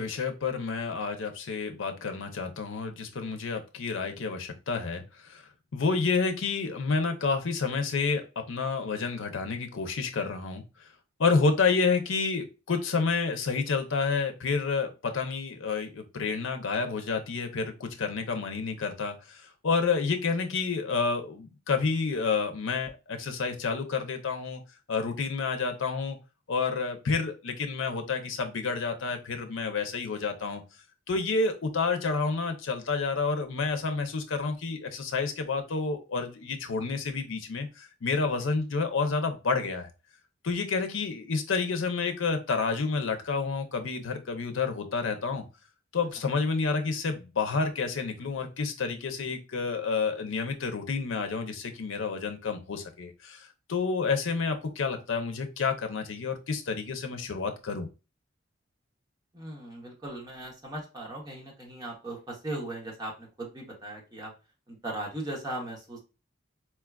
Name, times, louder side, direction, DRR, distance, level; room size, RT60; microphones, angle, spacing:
voice 1, 0.0-5.4 5.7-10.6 11.2-24.6 24.9-26.2 26.5-30.6 31.1-39.9 40.4-45.4 45.9-57.9, left 4 dB, 80° left, 6 dB, 0.6 m, -29 dB
voice 2, 59.3-64.3 64.7-66.0, right 1 dB, 20° right, -2 dB, 0.9 m, -38 dB
4.4 x 2.3 x 2.3 m, 0.31 s
head